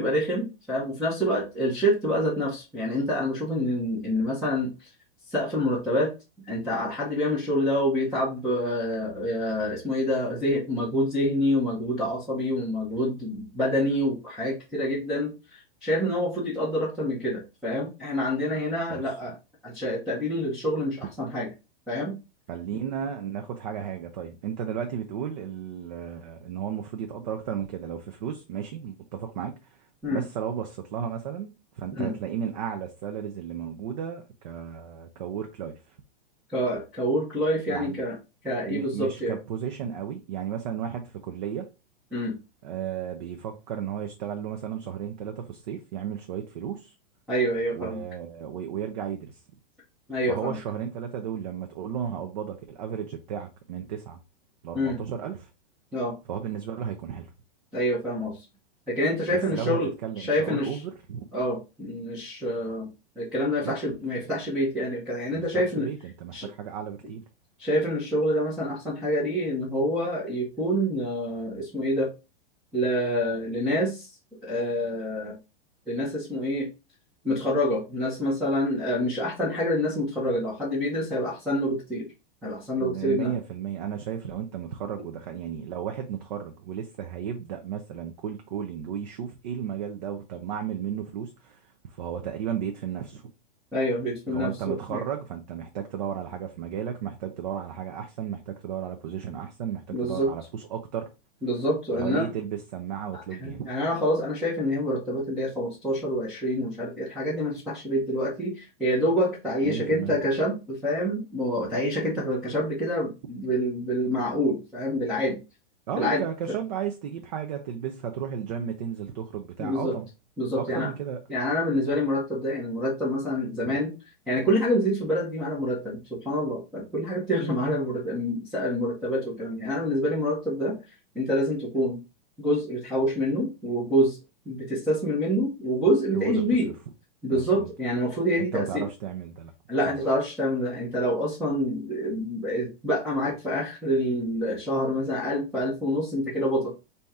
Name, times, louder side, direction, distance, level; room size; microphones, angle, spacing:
voice 1, 0.0-4.7 5.3-6.1 6.5-19.3 19.6-21.5 21.9-22.2 30.0-30.2 31.9-32.1 36.5-38.2 38.4-39.3 42.1-42.4 47.3-48.0 50.1-50.6 54.7-55.0 55.9-56.1 57.7-58.4 58.9-59.9 60.2-60.8 61.3-62.9 63.2-65.9 66.3-66.5 67.6-72.1 72.7-74.1 74.4-75.4 75.9-76.7 77.2-82.1 82.4-83.3 93.7-95.0 99.9-100.3 101.4-102.3 103.4-115.4 116.0-116.6 119.6-120.0 120.4-120.9 121.3-123.9 124.3-130.8 131.1-132.0 132.4-134.2 134.5-136.7 137.2-138.9 139.7-146.7, equal, 5° right, 0.5 m, -27 dB
voice 2, 22.5-35.9 37.7-38.0 38.7-41.7 42.6-46.9 47.7-49.4 50.3-54.2 54.6-55.5 56.3-57.3 59.3-61.3 63.6-63.8 64.3-64.4 65.3-67.2 82.8-93.2 94.3-101.1 101.9-103.7 109.6-110.2 115.9-120.1 120.5-121.2 123.6-123.8 136.1-136.7 137.3-137.7 138.4-139.5 139.9-140.1, right 8 dB, 45° right, 0.6 m, -34 dB
4.4 x 2.7 x 3.5 m
supercardioid pair, 175°, 30 cm